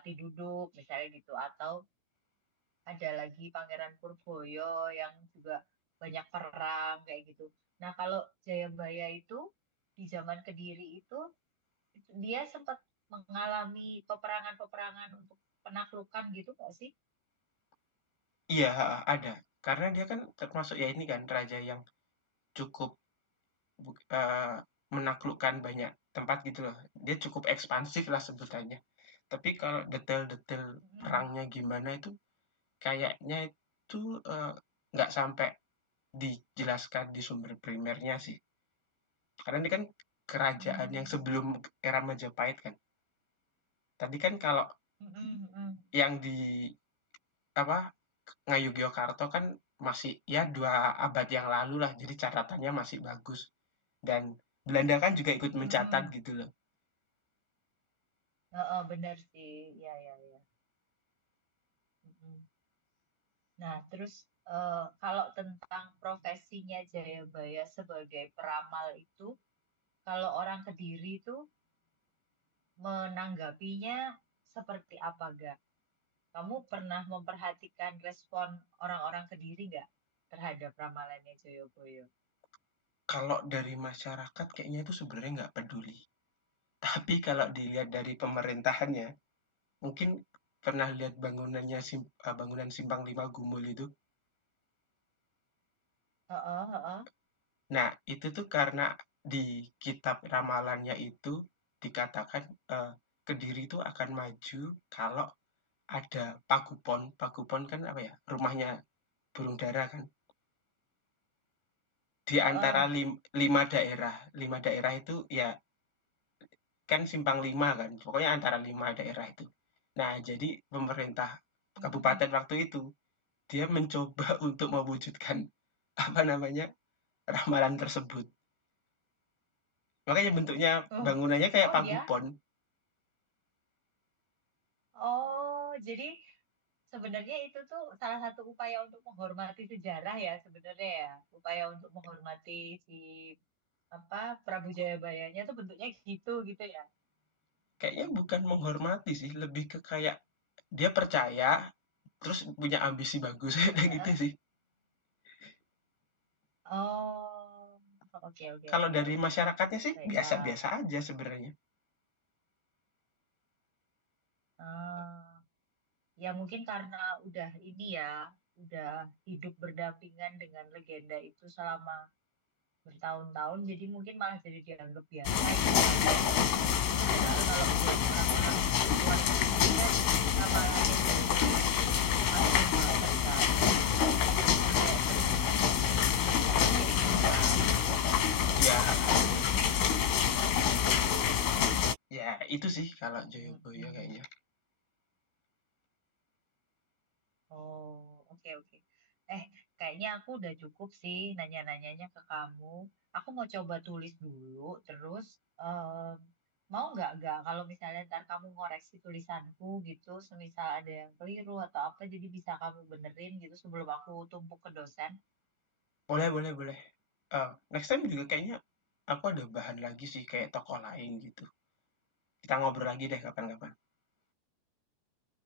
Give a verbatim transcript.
duduk misalnya gitu, atau ada lagi Pangeran Purboyo yang juga banyak perang kayak gitu. Nah kalau Jayabaya itu di zaman Kediri itu, itu dia sempat mengalami peperangan-peperangan untuk penaklukan gitu nggak sih? Iya, ada. Karena dia kan termasuk ya ini kan raja yang cukup uh, menaklukkan banyak tempat gitu loh. Dia cukup ekspansif lah sebutannya. Tapi kalau detail-detail hmm. perangnya gimana itu kayaknya itu nggak uh, sampai dijelaskan di sumber primernya sih. Karena ini kan kerajaan hmm. yang sebelum era Majapahit kan. Tadi kan kalau hmm. yang di apa Ngayogyakarta kan masih ya dua abad yang lalu lah, jadi catatannya masih bagus. Dan Belanda kan juga ikut mencatat hmm. gitu loh. Oh, oh benar sih, ya ya ya. Nah terus uh, kalau tentang profesinya Jayabaya sebagai peramal itu, kalau orang Kediri itu menanggapinya seperti apa gak? Kamu pernah memperhatikan respon orang-orang Kediri nggak terhadap ramalannya Jayabaya? Kalau dari masyarakat kayaknya itu sebenarnya nggak peduli. Tapi kalau dilihat dari pemerintahannya, mungkin pernah lihat bangunannya sim, uh, bangunan Simpang Lima Gumul itu. Uh -uh, uh -uh. Nah itu tuh karena di kitab ramalannya itu dikatakan uh, Kediri itu akan maju kalau ada pagupon, pagupon kan apa ya, rumahnya burung dara kan. Di antara lim, lima daerah, lima daerah itu ya kan Simpang Lima kan, pokoknya antara lima daerah itu. Nah jadi pemerintah kabupaten waktu itu dia mencoba untuk mewujudkan apa namanya ramalan tersebut. Makanya bentuknya bangunannya kayak oh, pagupon. Ya? Oh, jadi sebenarnya itu tuh salah satu upaya untuk menghormati sejarah ya sebenarnya ya, upaya untuk menghormati si apa Prabu Jayabayanya tuh bentuknya gitu gitu ya. Kayaknya bukan menghormati sih, lebih ke kayak dia percaya terus punya ambisi bagus kayak gitu sih. Oh, oke okay, oke. Okay. Kalau dari masyarakatnya sih biasa-biasa aja sebenarnya. Uh, ya mungkin karena udah ini ya, udah hidup berdampingan dengan legenda itu selama bertahun-tahun, jadi mungkin malah jadi dianggap biasa. Kalau ya, ya itu sih kalau Jayabaya kayaknya. Oh, oke okay, oke. Okay. Eh, kayaknya aku udah cukup sih nanya-nanyanya ke kamu. Aku mau coba tulis dulu, terus um, mau nggak nggak kalau misalnya ntar kamu ngoreksi tulisanku gitu, semisal ada yang keliru atau apa, jadi bisa kamu benerin gitu sebelum aku tumpuk ke dosen. Boleh boleh boleh. Uh, next time juga kayaknya aku ada bahan lagi sih kayak tokoh lain gitu. Kita ngobrol lagi deh kapan-kapan.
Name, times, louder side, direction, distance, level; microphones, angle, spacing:
voice 1, 0.0-1.9 2.9-5.6 6.0-7.5 7.8-9.5 10.0-11.3 12.1-12.8 13.1-15.3 15.7-16.9 30.9-31.2 40.6-41.2 45.0-45.8 55.6-56.1 58.5-60.4 62.0-62.5 63.6-69.4 70.1-71.5 72.8-74.2 74.6-75.6 76.3-79.9 80.3-82.1 96.3-97.1 112.4-112.9 121.8-122.2 130.9-131.2 131.6-132.1 134.9-136.4 136.9-143.3 143.9-146.9 153.9-154.2 156.7-159.4 160.0-160.6 164.6-165.4 166.2-172.1 172.9-176.3 177.0-178.6 179.0-180.0 180.4-182.0 182.3-183.6 184.3-185.5 185.9-187.7 193.4-194.2 197.5-198.6 199.3-206.3 206.7-215.2, right 7 dB, 85° right, 9.2 m, -40 dB
voice 2, 18.5-21.8 22.6-22.9 23.8-24.6 24.9-28.8 29.3-32.2 32.8-33.5 33.9-34.6 34.9-35.6 36.1-38.4 39.4-39.9 40.3-42.8 44.0-44.7 45.9-46.7 47.6-47.9 48.5-53.5 54.0-54.4 54.7-56.5 83.1-86.0 86.8-89.1 89.8-90.2 90.6-93.9 97.7-99.0 99.2-101.5 101.8-103.0 103.3-105.3 105.9-108.8 109.3-110.1 112.3-115.6 116.9-119.5 120.0-121.4 121.8-122.9 123.5-125.5 126.0-126.7 127.3-128.3 130.1-132.3 147.8-150.2 150.7-151.7 152.2-154.3 155.3-155.5 158.7-161.5 188.6-189.8 192.1-194.3 216.1-216.9 217.3-218.6 219.1-221.5 222.5-223.7, left 4 dB, 60° left, 9.9 m, -33 dB
sound 1, 175.3-192.0, left 8 dB, 75° left, 5.6 m, -27 dB
omnidirectional pair, 5.8 m